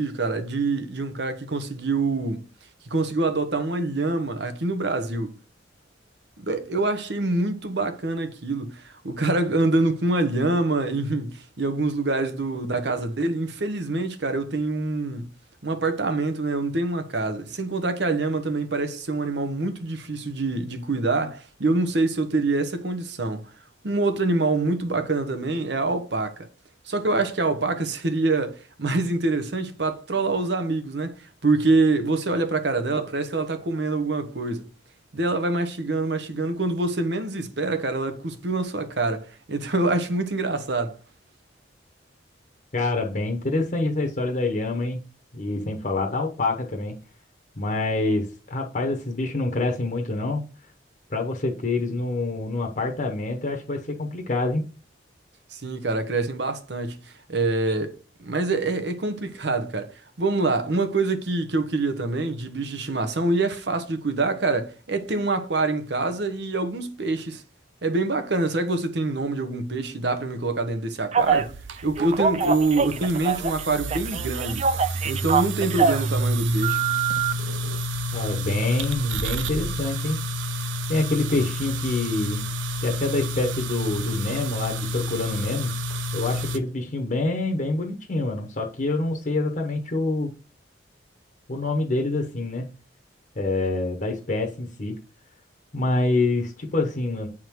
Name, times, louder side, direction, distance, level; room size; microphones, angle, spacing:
voice 1, 0.0-2.5 2.9-5.4 6.4-15.3 15.6-23.4 23.8-26.5 26.8-31.1 31.4-34.7 35.1-41.0 55.5-57.9 58.2-59.9 60.2-67.4 67.8-71.5 71.8-74.7 75.0-76.8, right 2 dB, 60° right, 0.9 m, -25 dB
voice 2, 42.7-45.0 45.3-47.0 47.6-50.4 51.1-54.6 78.1-80.2 80.9-82.5 82.8-85.7 86.1-90.3 91.5-92.7 93.4-95.0 95.7-97.3, left 2 dB, 40° left, 1.0 m, -26 dB
Telephone, 71.1-71.5 72.0-73.6 73.9-76.1 76.6-77.3, right 6 dB, 35° right, 0.4 m, -23 dB
sound 1, 71.2-86.6, equal, 80° right, 0.6 m, -29 dB
7.8 x 3.7 x 4.5 m
head